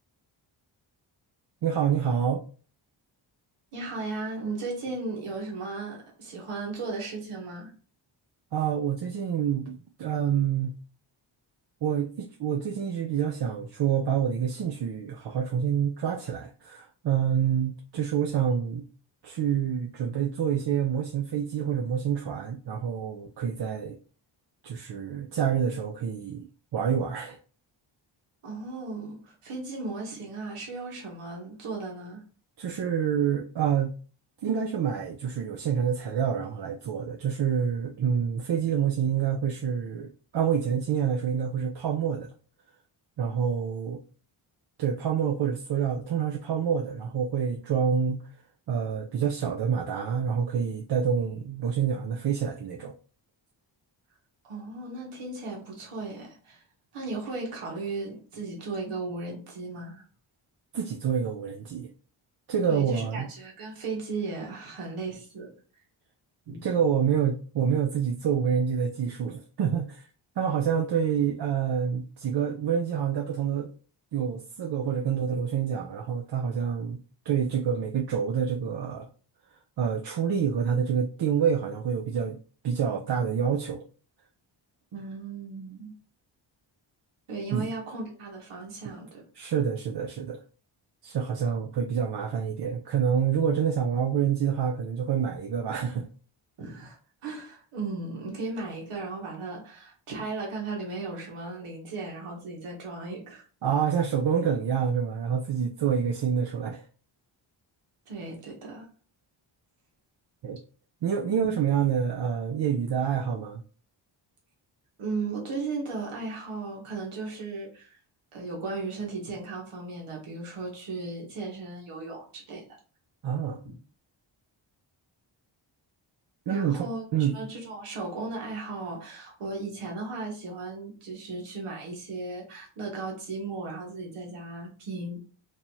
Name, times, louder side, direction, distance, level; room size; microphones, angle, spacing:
voice 1, 1.6-2.4 8.5-10.8 11.8-18.8 19.2-24.0 24.6-27.4 32.6-33.9 34.4-42.3 43.2-44.0 44.8-48.2 48.7-52.9 60.7-61.9 62.5-63.3 66.6-70.1 70.4-73.7 74.1-77.0 77.3-79.1 79.8-82.4 82.6-83.8 87.5-87.7 89.4-90.4 91.0-96.1 103.6-106.8 110.4-110.6 111.0-113.6 123.2-123.6 126.5-126.9 127.1-127.3, right 7 dB, 55° right, 0.6 m, -27 dB
voice 2, 3.7-7.7 28.4-32.2 54.4-56.6 56.9-60.0 62.7-65.5 66.5-66.6 84.9-86.0 87.3-89.2 96.6-103.4 108.1-108.9 115.0-118.0 118.3-122.6 123.6-123.7 126.5-135.2, right 3 dB, 90° right, 1.4 m, -36 dB
3.0 x 2.7 x 4.4 m
cardioid pair, 75°, 49 cm